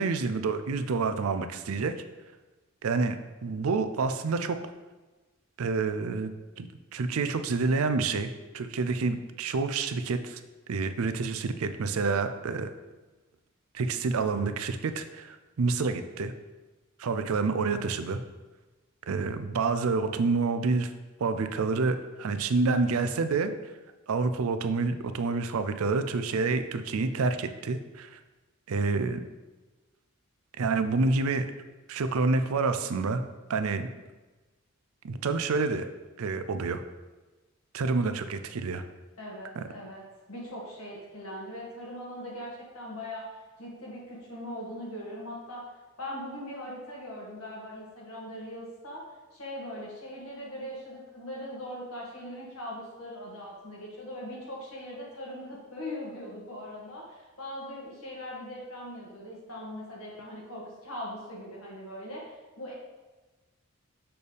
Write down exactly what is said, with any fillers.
yüz yirmi do yüz dolardan almak isteyecek. Yani bu aslında çok e, Türkiye'yi çok zedeleyen bir şey. Türkiye'deki çoğu şirket, e, üretici şirket mesela e, tekstil alanındaki şirket Mısır'a gitti. Fabrikalarını oraya taşıdı. E, bazı otomobil fabrikaları hani Çin'den gelse de Avrupalı otomobil, otomobil fabrikaları Türkiye'yi Türkiye'yi terk etti. E, yani bunun gibi çok örnek var aslında. Hani tabii şöyle de e, oluyor. Tarımı da çok etkiliyor. Evet, evet. Birçok şey etkilendi ve tarım alanında gerçekten bayağı ciddi bir küçülme olduğunu görüyorum. Hatta ben bugün bir harita gördüm galiba Instagram'da Reels'ta. Şey böyle şehirlere göre yaşadıkları zorluklar, şehirlerin kabusları adı altında geçiyordu ve birçok şehirde tarım kıtlığı yazıyordu bu arada. Bazı şehirlerde deprem yazıyordu. İstanbul mesela deprem hani korkusu kabusu gibi hani böyle. Bu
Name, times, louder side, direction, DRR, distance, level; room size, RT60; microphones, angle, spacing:
voice 1, 0.0-1.9 2.8-3.2 3.4-4.6 5.6-6.3 6.6-6.7 6.9-10.4 10.7-12.7 13.7-16.3 17.0-18.2 19.1-20.9 21.2-23.5 24.1-28.2 28.7-29.2 30.6-31.5 31.9-33.2 33.5-33.9 35.0-35.9 36.2-36.8 37.7-38.8 39.6-39.7, right 4 dB, 75° right, 9 dB, 0.4 m, -28 dB
voice 2, 39.2-40.0 40.3-45.6 46.0-49.0 49.3-62.7, left 1 dB, 80° left, -4 dB, 1.9 m, -40 dB
6.6 x 4.3 x 3.4 m, 1.2 s
head